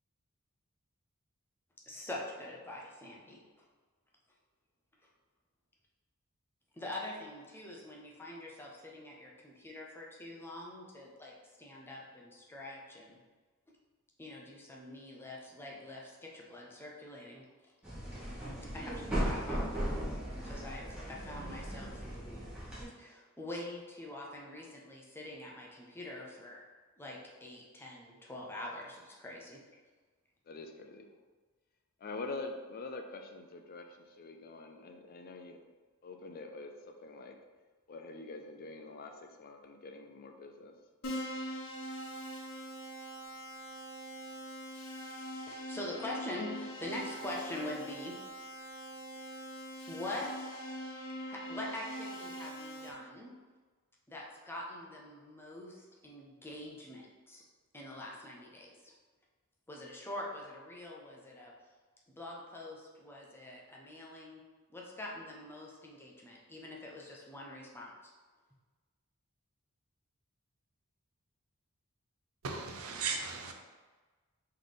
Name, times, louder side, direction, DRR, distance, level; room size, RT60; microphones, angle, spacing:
voice 1, 1.9-3.4 6.7-13.2 14.2-17.4 18.6-20.0 20.4-22.0 23.0-26.6 27.0-29.6 45.5-48.2 49.9-50.5 51.2-53.3 54.1-57.4 57.7-58.9 59.7-61.5 62.2-64.4 64.7-68.1, left 1 dB, 10° left, -3 dB, 0.7 m, -44 dB
sound 1, 17.8-22.8, equal, 5° right, 1.3 m, -37 dB
voice 2, 30.5-31.1 32.0-35.6 36.0-37.4 37.9-40.8, left 3 dB, 45° left, 4 dB, 0.4 m, -45 dB
Keyboard (musical), 41.0-52.9, equal, 65° left, 1.0 m, -43 dB
voice 3, 72.4-73.5, right 5 dB, 75° right, 3 dB, 0.6 m, -36 dB
3.7 x 3.2 x 3.9 m, 1.4 s
head